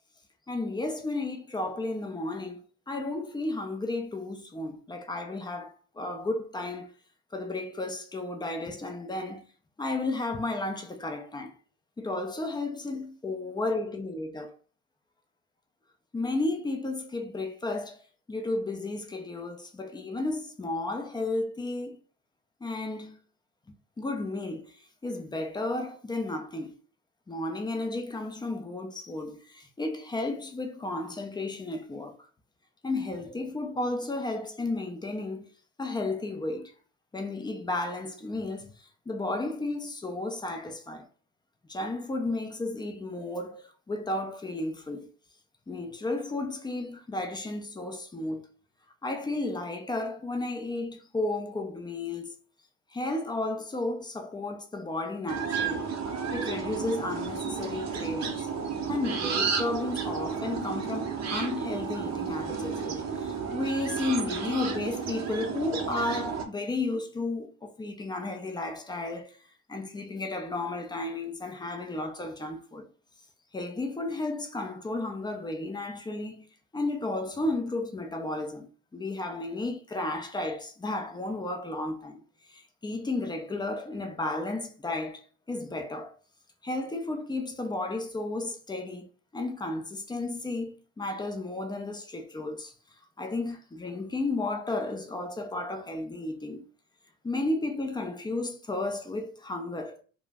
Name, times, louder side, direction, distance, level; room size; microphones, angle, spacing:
voice 1, 0.5-6.9 7.3-9.5 9.8-11.5 12.0-14.6 16.1-18.0 18.3-22.0 22.6-23.2 24.0-26.7 27.3-32.3 32.8-35.5 35.8-36.7 37.1-41.1 41.7-45.1 45.7-48.4 49.0-52.3 52.9-55.9 56.3-58.5 58.8-69.4 69.7-72.9 73.5-76.5 76.7-82.2 82.5-86.2 86.6-92.7 93.2-96.6 97.2-100.0, left 2 dB, 10° left, 0.3 m, -33 dB
sound 1, 55.3-66.5, right 6 dB, 35° right, 0.6 m, -32 dB
2.4 x 2.0 x 3.2 m
hypercardioid pair, 70°, 45 cm